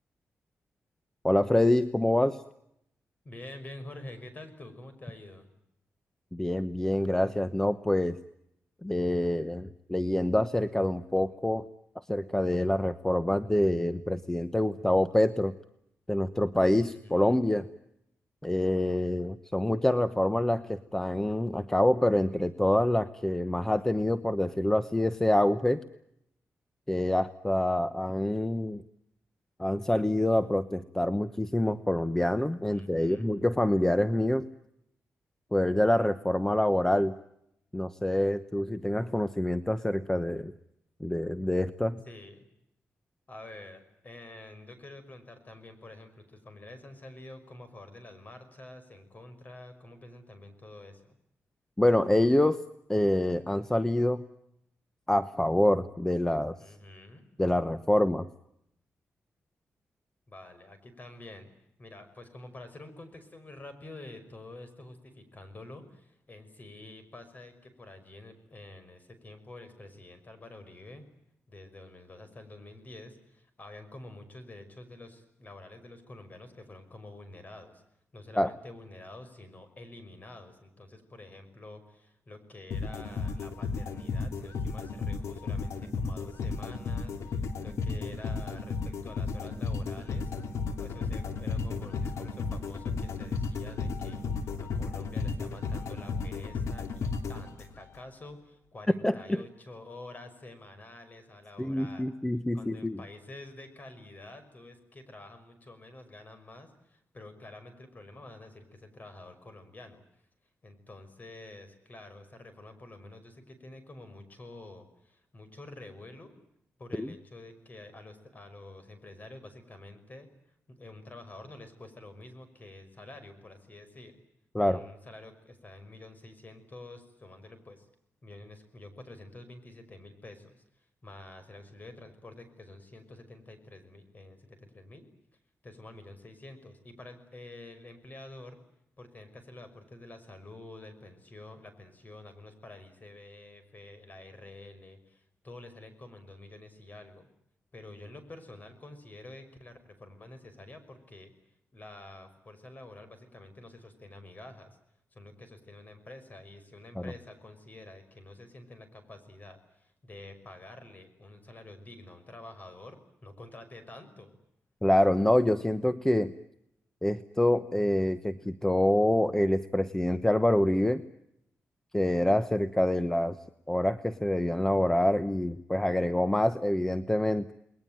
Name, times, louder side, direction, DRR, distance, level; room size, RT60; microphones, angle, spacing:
voice 1, 1.2-2.4 6.3-8.2 8.8-11.6 12.1-15.5 16.1-17.7 18.4-25.8 26.9-28.8 29.6-34.4 35.5-37.1 37.7-40.5 41.0-42.0 51.8-52.6 52.9-54.2 55.1-56.5 57.4-58.3 78.4-78.5 99.0-99.4 101.6-103.0 117.0-117.1 124.5-124.8 164.8-166.3 167.0-171.0 171.9-173.4 173.7-177.5, left 1 dB, 10° left, 12 dB, 1.0 m, -26 dB
voice 2, 3.2-5.5 16.9-17.4 32.7-33.3 42.0-42.5 43.3-51.2 56.6-57.3 60.3-61.5 61.8-71.0 71.5-77.8 78.1-90.4 90.8-102.1 102.5-110.2 110.6-116.3 116.8-120.3 120.7-124.2 124.6-127.9 128.2-135.1 135.6-138.6 139.0-147.3 147.7-151.3 151.7-154.8 155.1-164.4, left 2 dB, 35° left, 10 dB, 5.8 m, -48 dB
sound 1, 82.7-98.0, left 4 dB, 80° left, 3.3 m, -34 dB
29.5 x 21.0 x 8.9 m, 0.79 s
cardioid pair, 100°, 5 cm